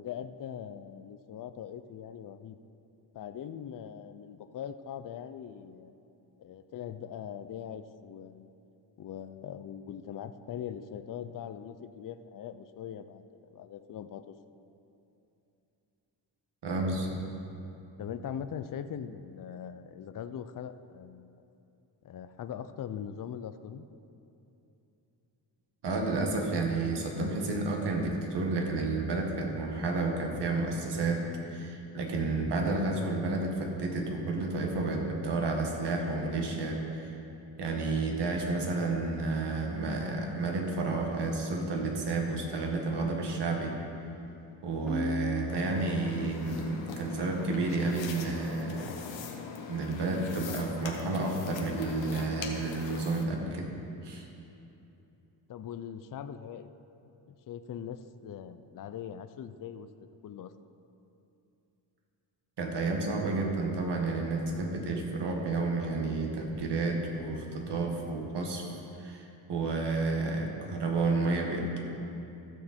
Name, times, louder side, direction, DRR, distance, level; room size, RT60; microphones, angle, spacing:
voice 1, 0.0-2.6 3.1-5.9 6.4-8.5 9.0-14.3 18.0-21.4 22.0-23.9 55.5-56.7 57.3-59.9 60.2-60.5, left 8 dB, 45° left, 11 dB, 0.6 m, -41 dB
voice 2, 16.6-17.2 25.8-37.2 37.6-43.8 44.6-48.9 49.7-53.7 54.0-54.3 62.6-68.6 69.0-71.8, right 3 dB, 65° right, 1 dB, 1.8 m, -31 dB
Keyboard (musical), 44.9-46.7, left 3 dB, ahead, 0.6 m, -37 dB
sound 1, 45.5-53.2, left 5 dB, 85° left, 1.1 m, -41 dB
15.0 x 6.6 x 4.4 m, 2.8 s
cardioid pair, 65°, 44 cm